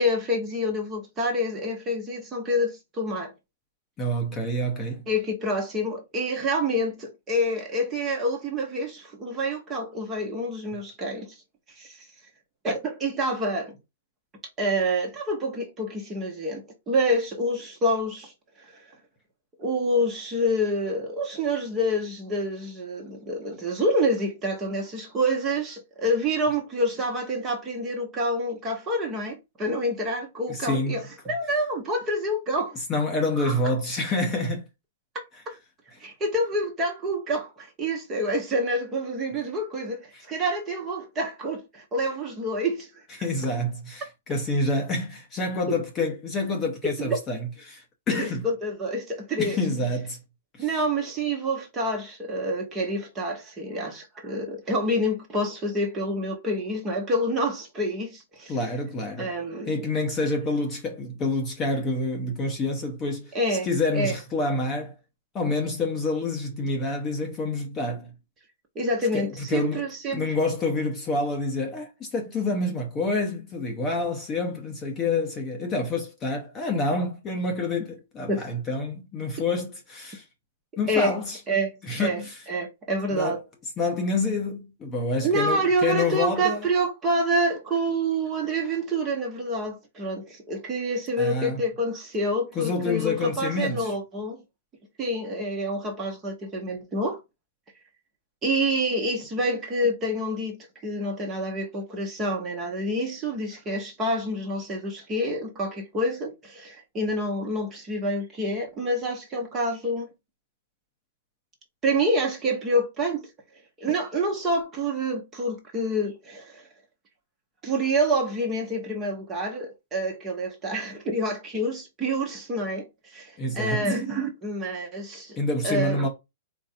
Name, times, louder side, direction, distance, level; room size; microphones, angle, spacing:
voice 1, 0.0-3.3 5.1-11.3 11.8-12.0 12.6-13.8 14.6-18.3 19.6-32.8 33.4-33.7 35.5-35.6 36.0-42.9 47.0-47.2 48.1-49.6 50.6-58.5 59.2-59.8 63.3-63.7 63.9-64.1 68.7-70.3 78.3-78.5 80.9-81.1 81.5-82.2 82.5-83.4 85.2-94.4 95.0-97.2 98.4-100.6 100.8-110.1 111.8-113.3 113.8-116.6 117.6-125.4 125.6-126.1, equal, 10° right, 0.8 m, -27 dB
voice 2, 4.0-5.1 30.5-31.0 32.7-34.7 40.1-40.2 43.2-48.4 49.4-50.2 50.5-50.7 58.5-59.3 59.7-65.0 65.3-68.1 69.1-69.9 70.1-80.2 80.8-81.4 81.8-82.4 83.1-83.4 83.8-86.7 91.2-91.6 92.5-93.9 123.4-123.8 125.4-126.1, left 2 dB, 15° left, 0.7 m, -27 dB
4.5 x 2.5 x 4.1 m
hypercardioid pair, 175°, 0 cm